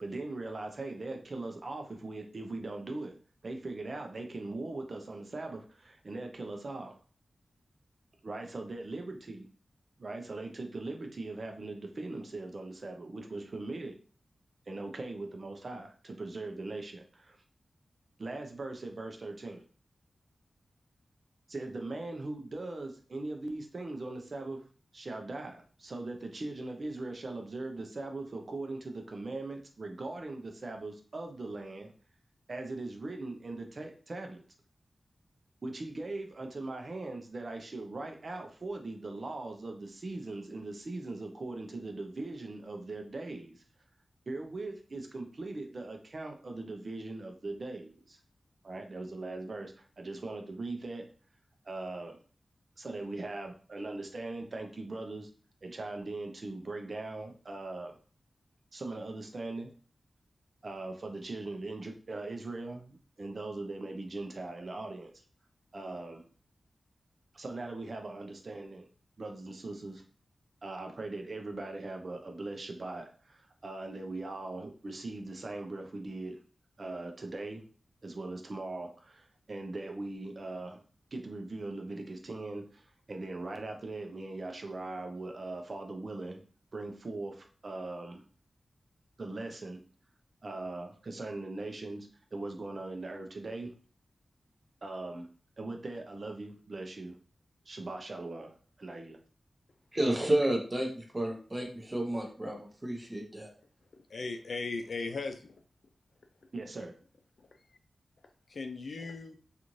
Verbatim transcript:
but didn't realize, hey, they'll kill us off if we if we don't do it. They figured out they can war with us on the Sabbath, and they'll kill us all. Right? So that liberty, right? So they took the liberty of having to defend themselves on the Sabbath, which was permitted and okay with the Most High to preserve the nation. Last verse at verse thirteen. Says, the man who does any of these things on the Sabbath shall die, so that the children of Israel shall observe the Sabbath according to the commandments regarding the Sabbaths of the land, as it is written in the ta tablets, which he gave unto my hands, that I should write out for thee the laws of the seasons and the seasons according to the division of their days. Herewith is completed the account of the division of the days. All right, that was the last verse. I just wanted to read that uh, so that we have an understanding. Thank you, brothers, that chimed in to break down uh, some of the understanding uh, for the children of uh, Israel and those of that may be Gentile in the audience. Um, so now that we have our understanding, brothers and sisters, uh, I pray that everybody have a, a blessed Shabbat, uh, and that we all receive the same breath we did uh, today as well as tomorrow, and that we uh, get the review of Leviticus ten, and then right after that, me and Yasharai will, uh, Father willing, bring forth um, the lesson uh, concerning the nations and what's going on in the earth today. Um, and with that, I love you, bless you, Shabbat Shalom, and I yield. Yes, sir. Thank you for thank you so much, bro. Appreciate that. Hey, hey, hey, Hezzy. Yes, sir. Can you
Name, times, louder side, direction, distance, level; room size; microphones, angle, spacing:
voice 1, 0.0-3.2 3.4-6.9 8.2-9.5 10.0-14.0 14.7-17.4 18.2-19.6 21.5-24.6 24.9-31.9 32.5-34.4 35.6-43.6 44.3-48.2 48.6-51.0 51.6-52.2 52.8-55.3 55.6-58.0 58.7-59.7 60.6-65.1 65.7-66.2 67.3-68.9 69.2-70.0 70.6-76.4 76.8-77.6 78.0-80.8 81.1-86.4 86.7-88.2 89.2-89.8 90.4-93.7 94.8-95.3 95.6-97.2 97.7-99.2 106.5-106.9, right 2 dB, 50° right, 0.5 m, -40 dB
voice 2, 99.9-103.5, right 1 dB, 20° right, 0.8 m, -31 dB
voice 3, 103.9-105.6 107.4-107.5 108.5-109.3, left 3 dB, 70° left, 0.4 m, -38 dB
2.5 x 2.5 x 3.0 m
wide cardioid pair, 75°, 0 cm